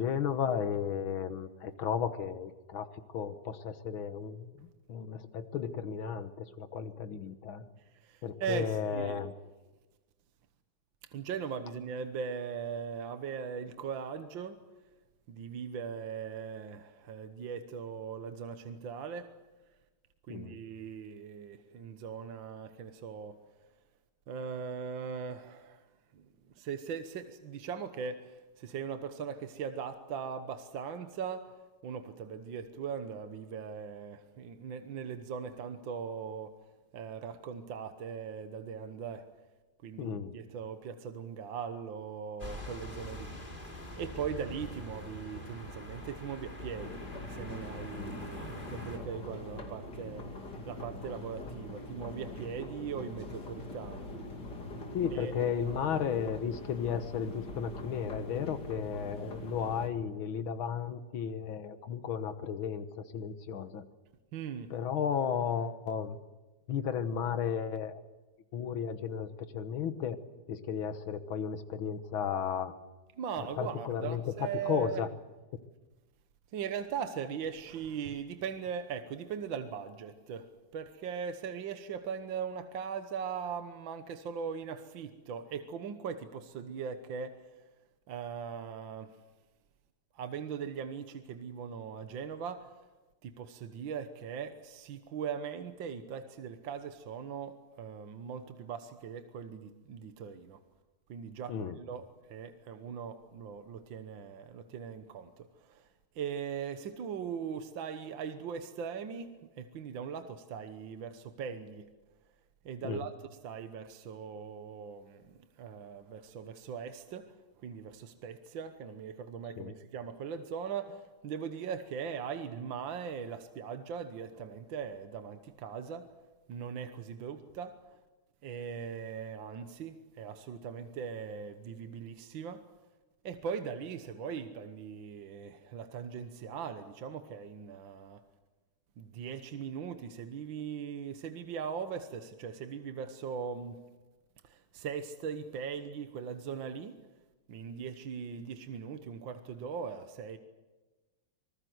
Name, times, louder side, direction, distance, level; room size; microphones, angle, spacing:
voice 1, 0.0-7.7 8.2-9.3 20.3-20.6 40.0-40.3 48.0-48.2 54.9-63.8 64.7-66.2 66.7-68.0 68.5-70.2 70.5-72.7 73.4-75.1 101.5-101.8 112.8-113.1 119.6-119.7, left 8 dB, 70° left, 2.1 m, -34 dB
voice 2, 8.0-9.2 11.1-14.6 15.3-19.3 20.3-23.4 24.3-25.8 26.1-26.3 26.6-31.5 31.8-36.5 36.9-39.3 39.8-43.3 44.0-54.1 55.1-55.5 64.3-64.7 73.2-75.0 76.5-87.5 88.1-89.1 90.1-92.7 93.2-100.6 101.1-105.9 106.1-111.9 112.6-113.1 113.4-115.3 115.6-126.1 126.5-127.8 128.4-132.6 133.2-138.2 139.0-143.8 144.4-146.9 147.5-150.4, right 7 dB, 65° right, 1.8 m, -40 dB
sound 1, 42.4-49.0, left 1 dB, 20° left, 3.4 m, -44 dB
sound 2, 46.5-59.9, left 2 dB, 50° left, 3.3 m, -43 dB
26.0 x 20.0 x 7.9 m
omnidirectional pair, 2.3 m